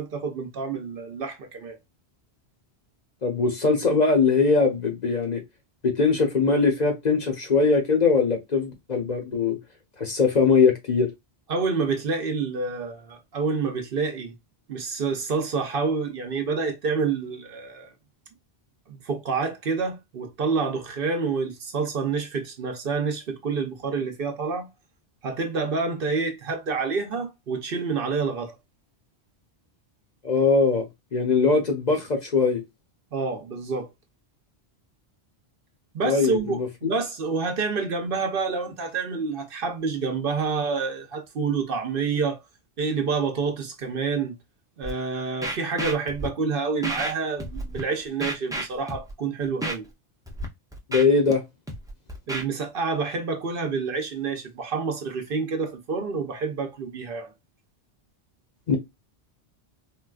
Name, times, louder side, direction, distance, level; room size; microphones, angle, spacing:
voice 1, 0.0-1.8 11.5-14.3 14.7-17.9 18.9-24.7 25.2-28.5 33.1-33.9 35.9-42.4 42.8-44.4 44.8-49.8 52.3-57.3, right 4 dB, 60° right, 0.8 m, -28 dB
voice 2, 3.2-5.4 5.8-9.6 10.0-11.1 30.2-30.9 31.1-32.6 36.0-36.7 50.9-51.4 58.7-58.8, left 4 dB, 45° left, 0.7 m, -21 dB
Scratching (performance technique), 44.8-44.9 45.4-46.3 46.8-47.1 47.4-47.8 48.2-49.1 49.6-49.7 50.3-50.5 50.7-51.3 51.7-52.4, right 1 dB, 5° right, 0.3 m, -31 dB
3.8 x 2.3 x 2.3 m
omnidirectional pair, 1.1 m